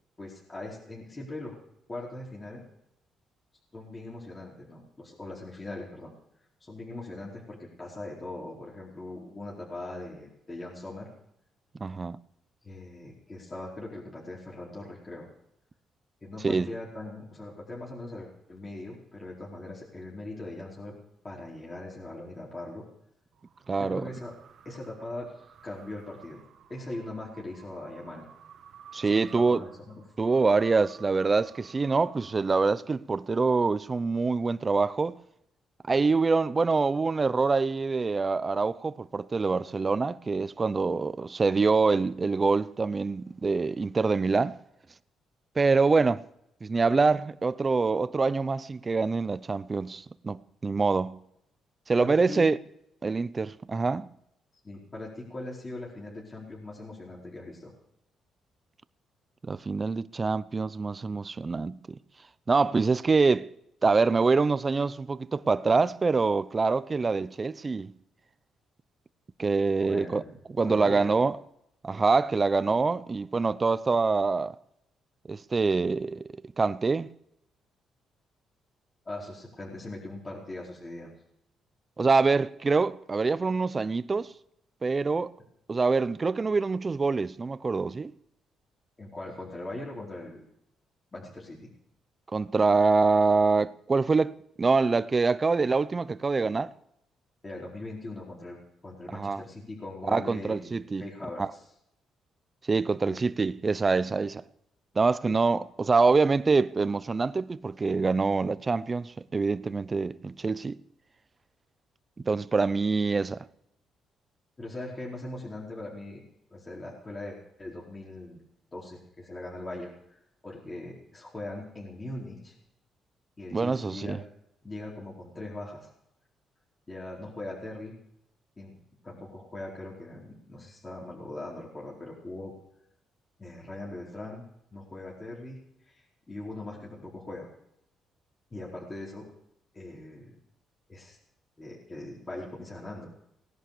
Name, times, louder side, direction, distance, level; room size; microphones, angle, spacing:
voice 1, 0.2-1.5 1.9-2.6 3.7-6.1 6.6-11.1 12.6-15.3 16.2-20.9 21.2-22.8 23.8-24.3 24.6-25.4 25.6-26.4 26.7-28.3 29.0-30.0 52.0-52.5 54.6-57.7 69.8-70.3 70.6-71.1 79.0-81.1 89.0-90.4 91.1-91.7 97.4-98.6 98.8-101.7 103.0-103.2 105.3-105.4 114.6-116.2 116.5-118.5 118.7-122.5 123.4-124.2 124.6-125.9 126.9-127.9 128.6-128.8 129.0-132.5 133.4-134.4 134.7-135.6 135.9-137.5 138.5-139.2 139.7-140.3 140.9-141.2 141.6-143.1, left 2 dB, 25° left, 4.6 m, -40 dB
voice 2, 11.8-12.2 16.4-16.7 23.7-24.1 28.9-29.6 30.2-35.2 35.9-44.6 45.6-46.2 46.6-51.2 51.9-52.6 53.0-54.1 59.5-61.8 62.5-63.5 63.8-67.9 69.4-70.2 70.5-71.4 71.8-74.5 75.3-76.2 76.6-77.1 82.0-84.3 84.8-85.3 85.7-88.1 92.3-96.7 99.1-99.4 100.1-101.1 101.4-101.5 102.7-104.4 105.0-110.8 112.2-113.4 123.5-124.2, right 4 dB, 30° right, 0.7 m, -25 dB
sound 1, 23.3-33.1, right 8 dB, 70° right, 1.6 m, -53 dB
19.0 x 11.0 x 6.8 m
cardioid pair, 90°, 0 cm